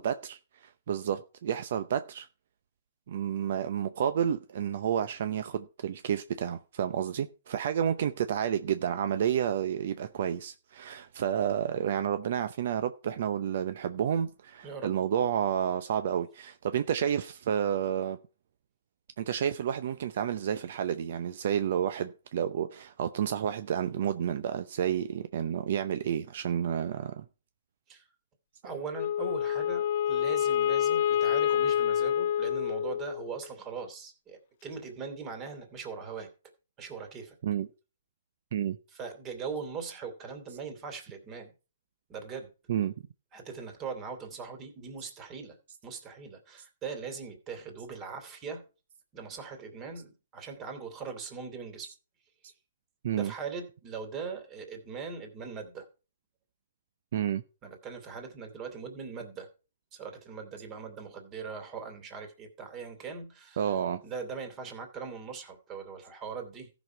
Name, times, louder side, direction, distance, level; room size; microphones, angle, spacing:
voice 1, 0.0-2.3 3.1-18.2 19.2-27.3 37.4-37.7 38.5-38.8 42.7-42.9 53.0-53.3 57.1-57.4 63.6-64.0, right 9 dB, 60° right, 0.7 m, -30 dB
voice 2, 14.6-14.9 27.9-28.1 28.6-36.3 36.8-37.4 38.9-41.5 42.1-42.5 43.3-45.6 45.8-48.6 49.1-51.9 53.1-55.9 57.6-59.5 59.9-63.6 64.0-66.7, right 5 dB, 25° right, 2.7 m, -40 dB
Wind instrument woodwind instrument, 28.9-33.4, left 10 dB, 50° left, 0.4 m, -27 dB
14.5 x 6.2 x 4.7 m
hypercardioid pair, 145°, 0 cm